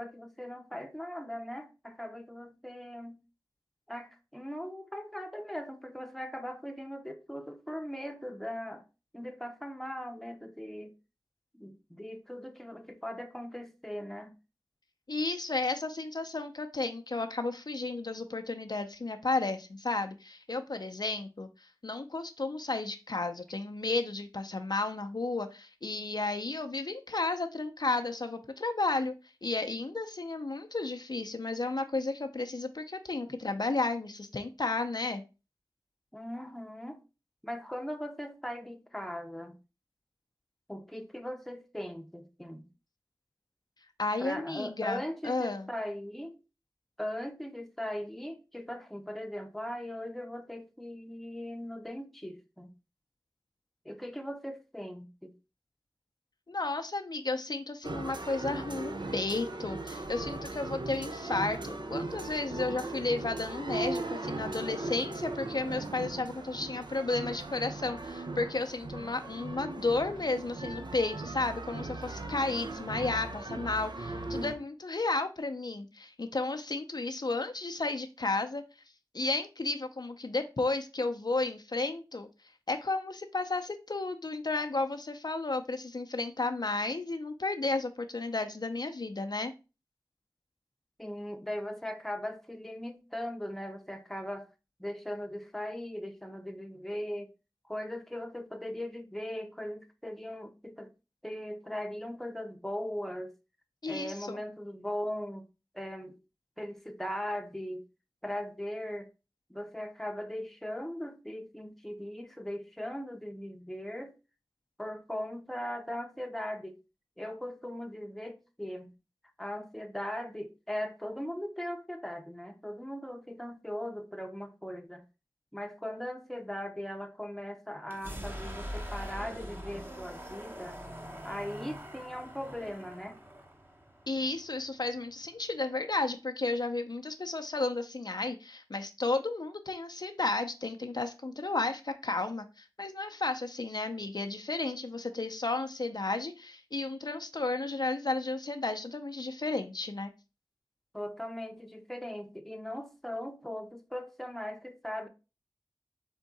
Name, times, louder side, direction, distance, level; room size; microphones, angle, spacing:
voice 1, 0.0-3.2 3.9-8.8 9.1-10.9 11.5-14.3 36.1-37.0 37.4-39.6 40.7-42.7 44.2-46.4 47.0-52.7 53.8-55.3 91.0-94.5 94.8-97.3 97.7-100.9 101.2-103.3 103.9-105.5 105.7-106.2 106.6-107.9 108.2-109.1 109.5-114.1 114.8-116.8 117.2-118.9 119.4-125.0 125.5-130.8 131.2-133.2 150.9-155.1, left 1 dB, 5° left, 0.7 m, -39 dB
voice 2, 15.1-29.1 29.4-35.2 44.0-45.7 56.5-78.6 79.1-82.3 82.7-89.5 103.8-104.4 134.1-150.1, left 3 dB, 60° left, 0.5 m, -33 dB
sound 1, 57.8-74.5, right 2 dB, 70° right, 0.6 m, -38 dB
sound 2, 127.8-135.6, equal, 25° right, 0.9 m, -43 dB
3.6 x 3.5 x 4.0 m
wide cardioid pair, 45°, 8 cm